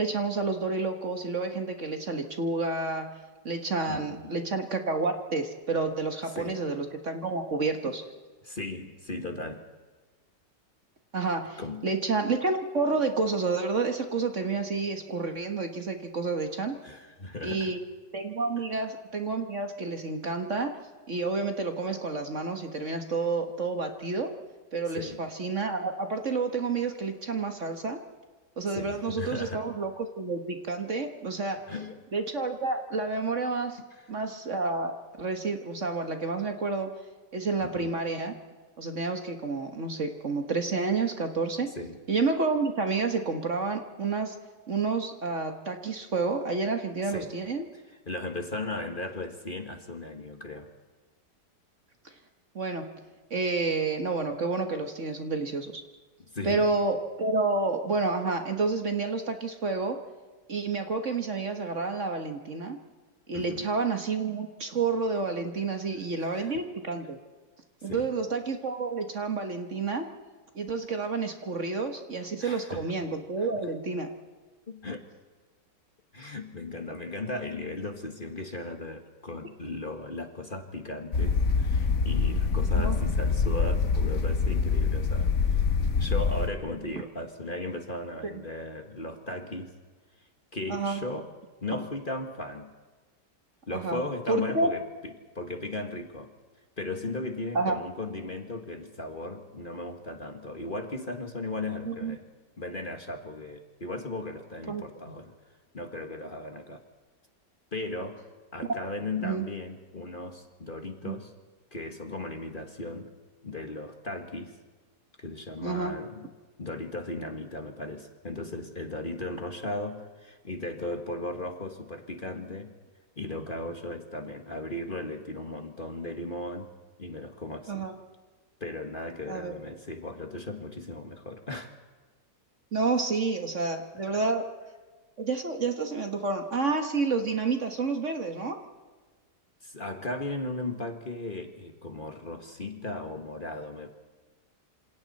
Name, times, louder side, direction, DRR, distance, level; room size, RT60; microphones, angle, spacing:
voice 1, 0.0-3.1 3.5-8.0 11.1-16.8 17.4-17.8 18.1-20.8 21.1-24.3 24.7-28.0 28.6-31.6 32.1-33.8 34.1-36.9 37.3-38.4 38.8-41.7 42.1-44.4 44.7-47.7 52.6-52.9 53.3-55.8 56.4-60.0 60.5-62.8 63.3-67.2 67.8-70.1 70.6-74.1 82.7-83.0 88.2-88.3 90.7-91.0 93.7-94.0 94.3-94.7 97.5-97.8 101.9-102.2 104.7-105.1 109.2-109.5 111.1-111.2 115.6-115.9 127.7-128.0 129.3-129.6 132.7-134.5 135.2-138.7, right 3 dB, 45° right, 5 dB, 1.7 m, -29 dB
voice 2, 3.9-4.3 6.3-6.6 8.4-9.6 11.6-11.9 16.8-17.7 18.6-18.7 24.9-25.2 28.7-29.7 31.7-32.0 37.6-37.9 41.8-42.0 47.0-47.3 47.7-50.7 56.3-56.7 63.3-63.7 66.2-66.6 67.8-68.1 72.4-72.9 73.4-73.7 74.7-75.0 76.1-85.6 86.0-89.8 90.2-91.3 91.6-92.7 93.7-96.3 96.8-102.2 102.6-105.3 105.7-106.8 107.7-108.2 108.5-111.3 111.7-113.1 113.4-114.6 115.2-116.3 116.6-122.7 123.2-126.7 127.0-127.9 128.6-131.7 134.1-134.3 139.6-143.9, left 2 dB, 30° left, 5 dB, 1.7 m, -37 dB
sound 1, 81.1-86.5, left 5 dB, 50° left, 1.8 m, -25 dB
27.5 x 27.0 x 4.2 m, 1.4 s
omnidirectional pair, 1.9 m